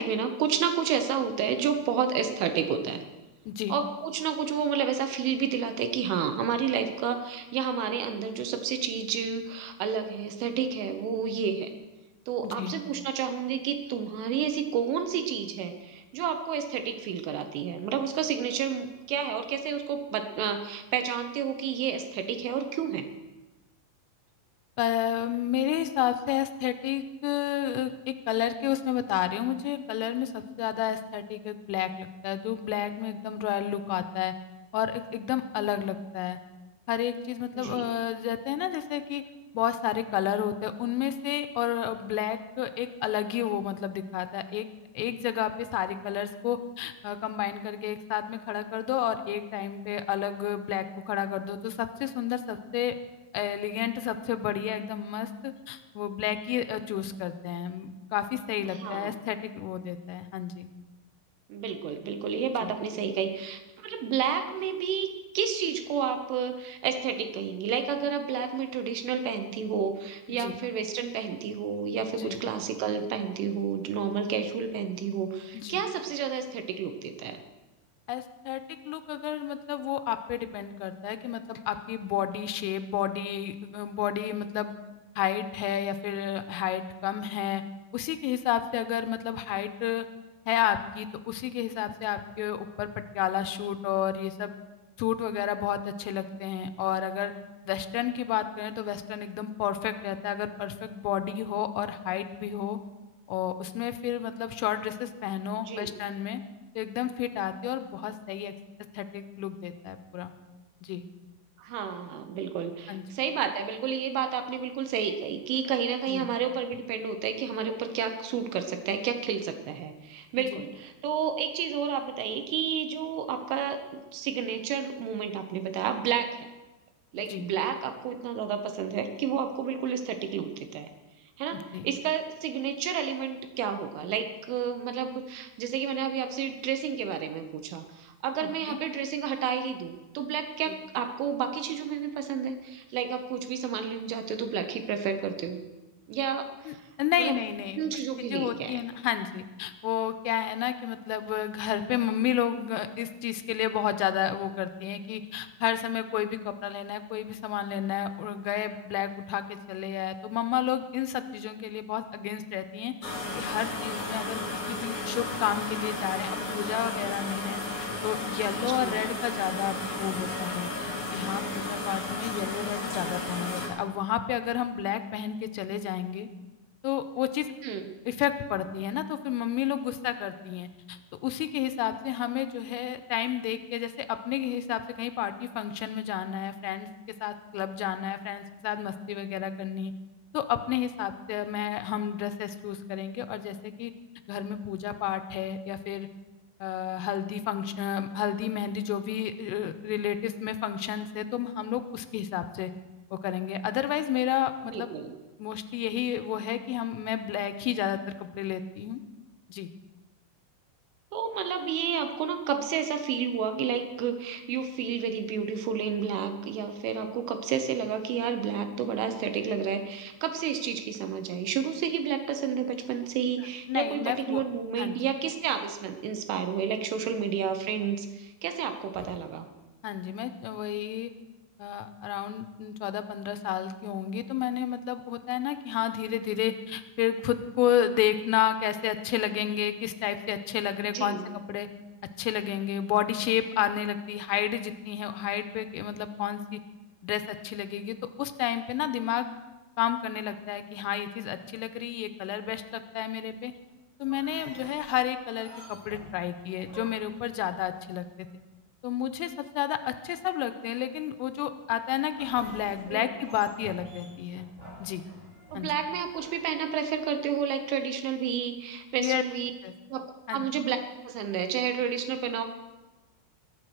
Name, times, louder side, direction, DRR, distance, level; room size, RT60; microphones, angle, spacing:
voice 1, 0.0-3.0 3.7-11.7 12.3-23.1 37.6-37.8 58.8-59.1 61.5-65.1 65.4-77.4 105.6-105.9 111.6-123.8 124.1-126.5 127.1-130.9 131.4-131.6 131.8-145.6 146.1-146.9 147.2-147.3 147.8-148.8 168.6-169.0 177.6-177.9 204.7-205.2 211.1-229.5 240.9-241.2 262.9-263.1 265.5-269.5 269.9-270.8 271.1-272.4, right 8 dB, 80° right, 8 dB, 3.5 m, -30 dB
voice 2, 12.4-12.7 24.8-34.3 34.7-36.4 36.9-39.2 39.5-44.7 44.9-53.0 53.3-60.7 62.6-62.7 70.3-70.6 72.1-72.4 75.5-75.8 78.1-84.7 85.2-87.6 87.9-90.1 90.5-94.6 95.0-97.3 97.7-102.8 103.3-106.4 106.8-108.5 108.9-110.3 110.8-111.0 112.9-113.0 116.1-116.3 120.4-120.6 127.3-127.5 131.5-131.9 138.4-138.8 140.7-140.8 146.7-147.8 148.2-162.9 163.4-167.6 168.0-170.7 171.1-176.3 176.8-177.5 178.1-186.9 187.2-189.9 190.3-193.9 194.3-196.1 196.6-202.7 203.1-204.9 205.4-209.0 209.5-209.7 223.7-224.4 224.8-225.0 229.8-231.1 231.6-241.7 242.2-246.6 247.0-249.3 249.8-253.5 254.0-258.3 258.8-264.5 264.8-265.0 265.5-265.7 269.0-269.2 269.6-269.7 270.3-270.4, left 11 dB, 90° left, 10 dB, 3.3 m, -31 dB
sound 1, 163.0-173.7, left 2 dB, 40° left, 4.3 m, -33 dB
sound 2, 254.0-258.3 262.1-267.2, right 1 dB, 15° right, 7.2 m, -49 dB
22.0 x 8.3 x 6.2 m, 1.1 s
omnidirectional pair, 5.8 m